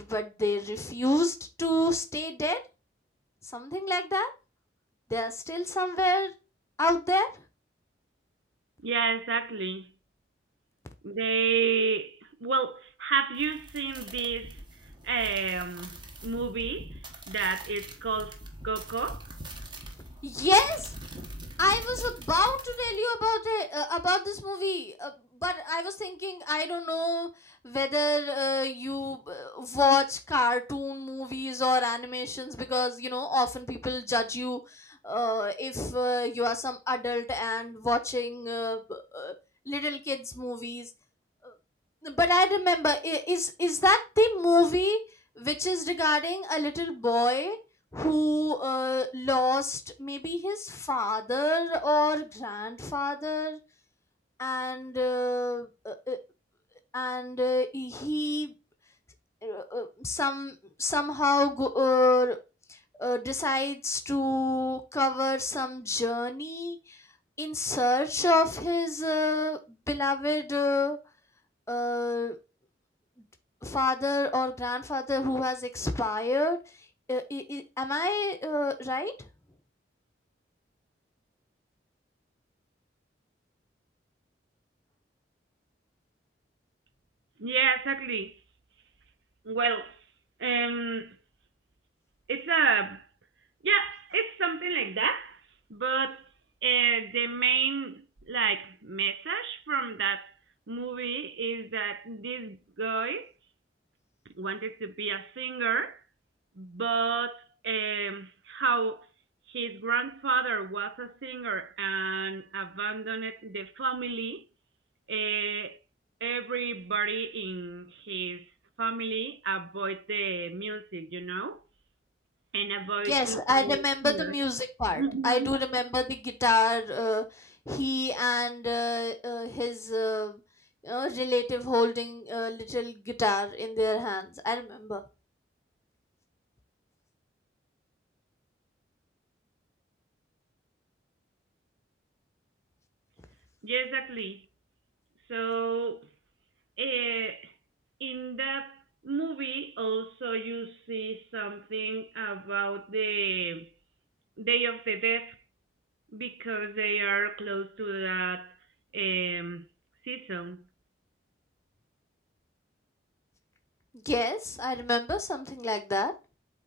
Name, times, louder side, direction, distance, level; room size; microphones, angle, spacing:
voice 1, 0.0-2.6 3.5-4.3 5.1-6.3 6.8-7.3 20.2-21.0 21.6-25.1 25.4-27.3 27.6-39.3 39.7-40.9 41.4-41.5 42.0-45.0 45.4-47.6 47.9-53.6 54.4-56.2 56.9-58.5 59.4-62.4 63.0-67.0 67.4-71.0 71.7-72.3 73.6-76.6 77.1-79.3 123.0-130.4 130.8-135.0 164.0-166.1, left 2 dB, 15° left, 0.8 m, -28 dB
voice 2, 8.8-9.9 11.0-14.6 15.0-16.9 17.3-18.4 18.6-19.2 87.4-88.4 89.4-90.0 90.4-91.2 92.3-93.1 93.6-95.4 95.7-96.2 96.6-100.3 100.7-103.3 104.4-106.0 106.6-109.0 109.5-114.4 115.1-115.8 116.2-118.4 118.8-121.6 122.5-124.3 124.9-125.5 143.6-144.4 145.3-146.1 146.8-147.5 148.0-153.7 154.4-155.4 156.1-158.5 158.9-159.6 160.0-160.6, right 5 dB, 80° right, 0.8 m, -30 dB
sound 1, 13.3-23.0, right 1 dB, 25° right, 1.2 m, -43 dB
8.1 x 3.6 x 4.2 m
head